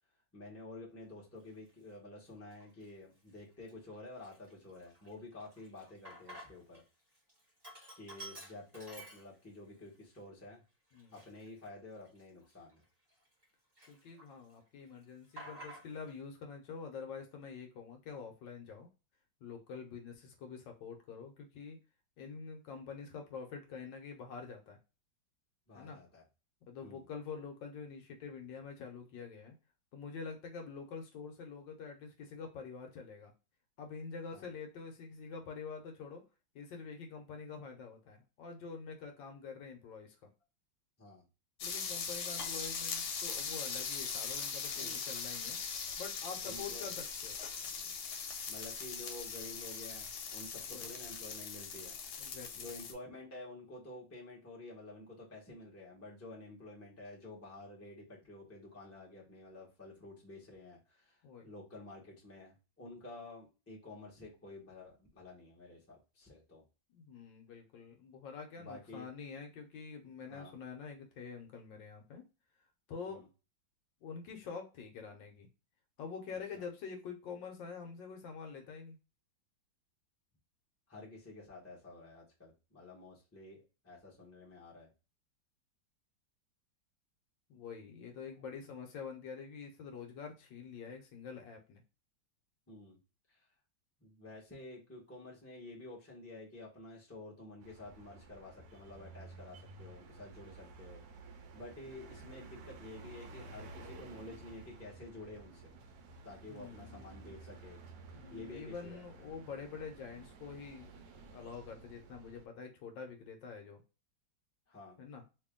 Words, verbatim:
मैंने और भी अपने दोस्तों की भी मतलब सुना है कि देखते कुछ और है और आता कुछ और है। वो भी काफ़ी बातें करते हैं इसके ऊपर कि जेप्टो मतलब कि जो भी क्विक स्टोर्स हैं अपने ही फ़ायदे और अपने ही नुकसान हैं। क्योंकि हाँ आपकी इमरजेंसी पर्पज़ के लिए आप यूज़ करना चाहो, अदरवाइज़ तो मैं ये कहूँगा कि ऑफलाइन जाओ, लोकल बिजनेसेस को भी सपोर्ट करो, क्योंकि इन कंपनीज का प्रॉफिट कहीं ना कहीं बाहर जाता है, है ना। तो वोकल फॉर लोकल जो इनिशिएटिव इंडिया में चालू किया गया है, तो मुझे लगता है कि अब लोकल स्टोर से लोगे तो एटलीस्ट किसी का परिवार चलेगा। अब इन जगह से लेते हो किसी का परिवार तो छोड़ो, ये सिर्फ एक ही कंपनी का फायदा होता है और जो उनमें का काम कर रहे हैं एम्प्लॉयज़ का। हाँ लेकिन कंपनी का एम्प्लॉयमेंट तो वो अलग ही है, सालों उनका तो कोई चल रहा ही है, बट आप सपोर्ट कर सकते हो। मतलब कि जो गरीब लोग हैं उन सबको थोड़ी ना एम्प्लॉयमेंट मिलती है। Exactly. जो एम्प्लॉयमेंट है उनको तो पेमेंट हो रही है, मतलब उनको तो पैसे मिल रहे हैं, बट जो अनएम्प्लॉयमेंट है जो बाहर रेडी पटरियों पे दुकान लगा के अपने मतलब फल फ्रूट्स बेच रहे हैं लोकल मार्केट्स में, उनका ई कॉमर्स से कोई भला भला नहीं है मेरे हिसाब से। तो हम्म बिल्कुल बुहरा क्या बाकी नुकसान ही है, क्योंकि मैंने हाँ सुना है ना, एक थे अंकल मेरे यहाँ पे, तो हम्म उनकी शॉप थी किराने की। अब वो कह रहे कि अच्छा जब से ये क्विक कॉमर्स आया हमसे कोई सामान लेता ही नहीं। हर किसी के साथ ऐसा हो रहा है आजकल, मतलब मोस्टली ऐसा सुनने में आ रहा है। वही, ये तो एक बड़ी समस्या बनती आ रही है कि इससे तो रोजगार छीन लिया है एक सिंगल ऐप ने। हम्म वैसे क्विक कॉमर्स ने ये भी ऑप्शन दिया है कि अपना स्टोर तुम उनके साथ मर्ज करवा सकते हो, मतलब अटैच करा सकते हो, उनके साथ जुड़ सकते हो। बट इसमें एक दिक्कत ये भी है कि हर किसी को नॉलेज नहीं है कि कैसे जुड़े उनसे ताकि वो अपना हम्म सामान बेच सके। ये भी एक इवन इशू है। वो बड़े बड़े जाइंट्स को ही अलाउ करते, जितना मुझे पता है, छोटा विक्रेता है जो, हाँ है ना,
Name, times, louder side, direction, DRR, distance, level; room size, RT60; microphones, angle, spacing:
voice 1, 0.3-6.8 7.9-10.6 11.1-12.8 25.7-26.2 26.8-27.1 34.3-34.5 41.0-41.2 44.7-45.0 46.4-46.9 48.5-52.0 52.5-66.6 68.6-69.1 70.3-70.5 73.1-73.3 76.5-76.6 80.9-84.9 88.4-88.5 92.7-93.0 93.3-93.4 94.0-101.0 101.5-105.7 106.2-107.8 108.3-109.0 114.7-115.0, left 2 dB, 10° left, -4 dB, 0.9 m, -50 dB
Sink (filling or washing), 1.5-1.7 2.4-2.9 3.3-3.4 3.7-6.8 7.1-9.7 10.1-10.2 10.9-13.4 13.8-14.5 14.8-16.2, right 1 dB, 15° right, 0.9 m, -52 dB
voice 2, 13.9-18.9 19.4-21.8 22.2-24.8 25.7-26.0 26.7-29.5 29.9-33.3 33.8-36.2 36.5-40.3 41.6-45.6 46.0-47.4 50.7-50.9 52.2-52.7 61.2-61.5 66.9-72.2 72.9-73.2 74.0-75.5 76.0-79.0 87.5-91.8 106.5-107.0 108.1-110.9 111.3-113.8 115.0-115.2, left 5 dB, 70° left, 3 dB, 1.4 m, -46 dB
sound 1, 41.6-52.9, left 6 dB, 90° left, 1.5 m, -40 dB
sound 2, 97.6-112.5, right 3 dB, 70° right, 1.1 m, -53 dB
3.0 x 2.8 x 3.5 m, 0.31 s
omnidirectional pair, 2.1 m